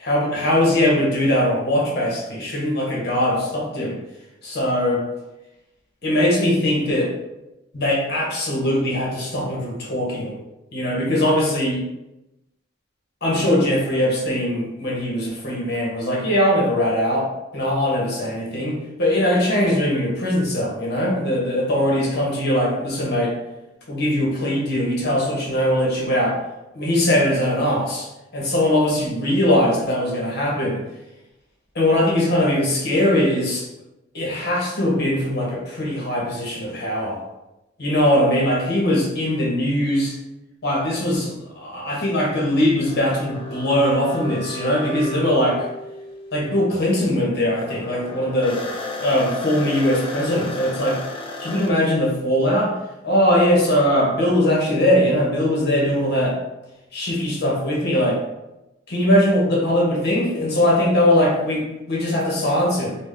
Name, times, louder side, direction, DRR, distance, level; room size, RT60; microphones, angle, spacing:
voice 1, 0.0-4.0 4.4-5.0 6.0-7.1 7.7-10.3 10.7-11.8 13.2-23.3 23.9-26.4 26.7-28.1 28.3-30.8 31.7-33.7 34.1-37.2 37.8-40.1 40.6-45.7 46.3-48.6 49.0-51.0 51.4-52.7 53.0-56.4 56.9-58.2 58.9-63.0, left 1 dB, 60° left, -3 dB, 1.2 m, -21 dB
sound 1, 42.8-47.3 47.6-51.7, left 2 dB, 25° left, 0.4 m, -34 dB
3.5 x 2.4 x 3.7 m, 0.96 s
head